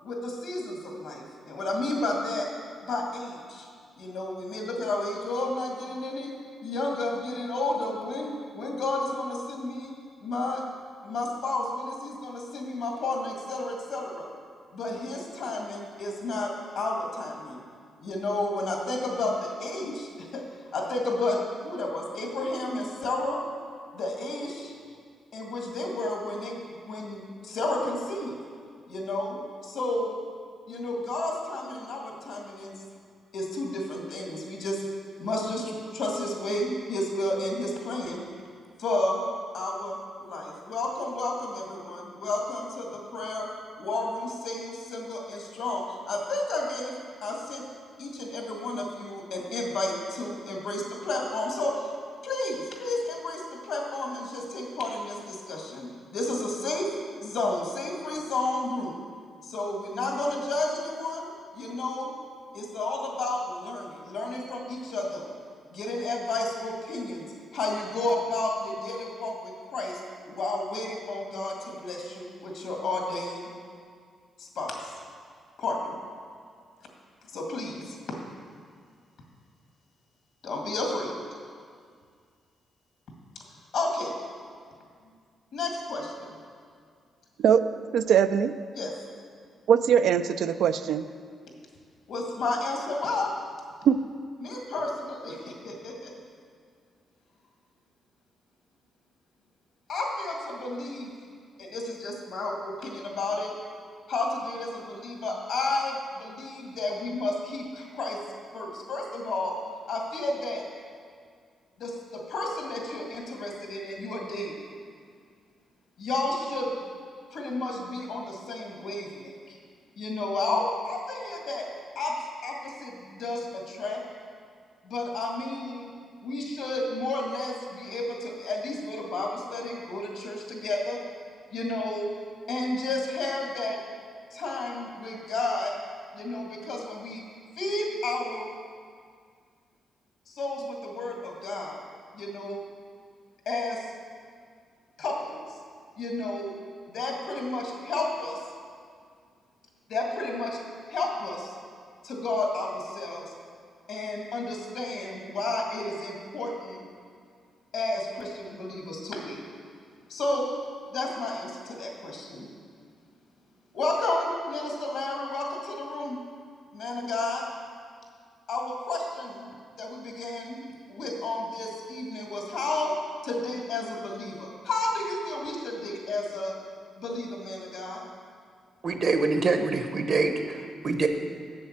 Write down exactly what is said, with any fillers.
with the seasons of life. And what I mean by that, by age. You know, we may look at our age, oh, I'm not getting any younger, I'm getting older. When, when God is going to send me my, my spouse, when is He's going to send me my partner, et cetera, et cetera. But His timing is not our timing. You know, when I think about the age, I think about who that was, Abraham and Sarah, the age in which they were when they when Sarah conceived. You know, so you know God's timing and our timing is is two different things. We just must just trust His way, His will, and His plan for our life. Welcome, welcome everyone. Welcome to the prayer war room, safe, simple, and strong. I think I gave, I sent each and every one of you an invite to embrace the platform. So please, please embrace the platform and just take part in this discussion. This is a safe zone, safe free zone group. So we're not going to judge anyone. You know, it's all about learning, learning from each other, getting advice or opinions, how you go about your daily walk with Christ while waiting on God to bless you with your ordained spouse, partner. So please, don't be afraid. Okay, next question. No, Sister Ebony? Yes. What's your answer to the question? What's my answer? Well, me personally, I feel to believe, and this is just my opinion about it, how to do it as a believer, I believe that we must keep Christ first. First of all, I feel that the, the person that you're interested in and you are dating, y'all should pretty much be on the same wavelength. You know, I, I think that opposite does attract, but I mean, we should more or less be able to at least go to Bible study, go to church together, you know, and just have that time with God, you know, because when we feed our souls with the word of God, you know, as couples, you know, that pretty much help us, that pretty much help us to guard ourselves and understand why it is important as Christian believers to be. So that's my answer to that question. Welcome, Minister Larry. Welcome to the room, man of God. Our question that we began with on this evening was how to date as a believer. How do you feel we should date as a believer, man of God? We date with integrity. We date. We date.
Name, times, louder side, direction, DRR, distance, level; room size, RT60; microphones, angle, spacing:
voice 1, 0.0-2.5 2.8-3.7 4.0-6.3 6.6-9.9 10.2-10.6 11.0-14.2 14.7-17.6 18.0-20.4 20.7-23.4 23.9-24.7 25.3-26.6 26.9-28.4 28.9-30.2 30.7-32.8 33.3-34.8 35.2-38.2 38.8-39.2 39.5-43.5 43.8-47.6 48.0-51.9 52.2-56.9 57.2-59.0 59.4-62.1 62.5-65.3 65.7-70.0 70.3-73.5 74.4-74.8 75.6-75.9 77.3-78.0 80.4-81.2 83.7-84.1 85.5-86.4 88.7-88.9 92.1-93.3 94.4-96.1 99.9-101.1 101.6-103.5 104.1-108.2 108.5-109.5 109.9-110.6 111.8-114.7 116.0-116.7 117.3-119.6 120.0-121.7 122.0-122.1 122.4-124.0 124.8-125.9 126.2-131.0 131.5-132.1 132.5-133.8 134.3-135.7 136.1-137.2 137.6-138.5 140.3-141.8 142.1-142.6 143.5-143.9 145.0-145.4 146.0-146.5 146.9-148.4 149.9-150.6 150.9-151.5 152.0-153.3 153.9-156.8 157.7-159.4 160.1-160.5 160.9-162.5 163.7-166.2 166.7-167.5 168.5-169.5 169.8-172.9 173.2-176.5 177.0-178.0, left 2 dB, 75° left, 0 dB, 2.0 m, -32 dB
voice 2, 87.9-88.5 89.7-91.1 93.9-94.0, right 8 dB, 80° right, 11 dB, 0.4 m, -21 dB
voice 3, 178.8-181.1, right 3 dB, 50° right, 6 dB, 0.9 m, -25 dB
7.5 x 7.4 x 7.3 m, 2.1 s
cardioid pair, 100°, 0 cm